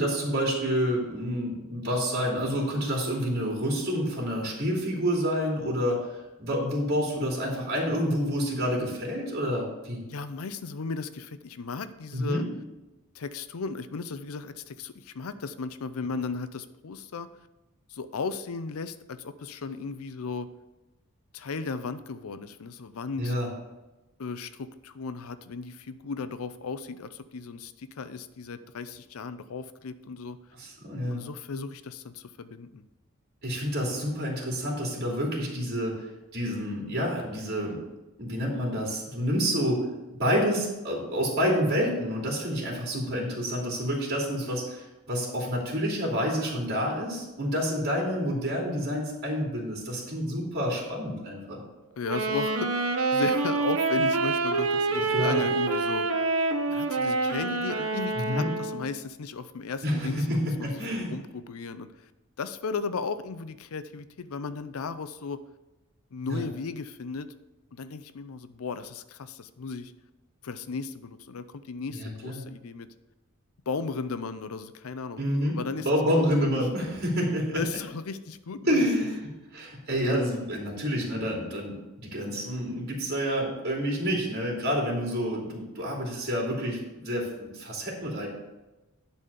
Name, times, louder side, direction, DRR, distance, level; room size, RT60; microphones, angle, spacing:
voice 1, 0.0-6.0 6.4-10.0 12.1-12.5 23.2-23.5 30.6-31.2 33.4-36.1 36.3-37.8 38.2-39.9 40.2-51.6 55.1-55.4 58.1-58.5 59.8-61.2 66.3-66.4 71.9-72.4 75.2-75.6 75.8-77.6 78.6-88.3, equal, 50° right, -2 dB, 2.8 m, -28 dB
voice 2, 10.1-12.4 13.1-17.3 17.9-20.5 21.3-23.3 24.2-30.4 31.1-32.8 52.0-56.1 56.7-61.9 62.4-65.4 66.1-67.3 67.7-69.9 70.4-72.9 73.7-76.4 77.5-78.8, left 4 dB, 75° left, 12 dB, 0.5 m, -35 dB
Wind instrument woodwind instrument, 52.1-58.9, right 3 dB, 80° right, 1.0 m, -27 dB
11.0 x 4.2 x 6.7 m, 1.0 s
head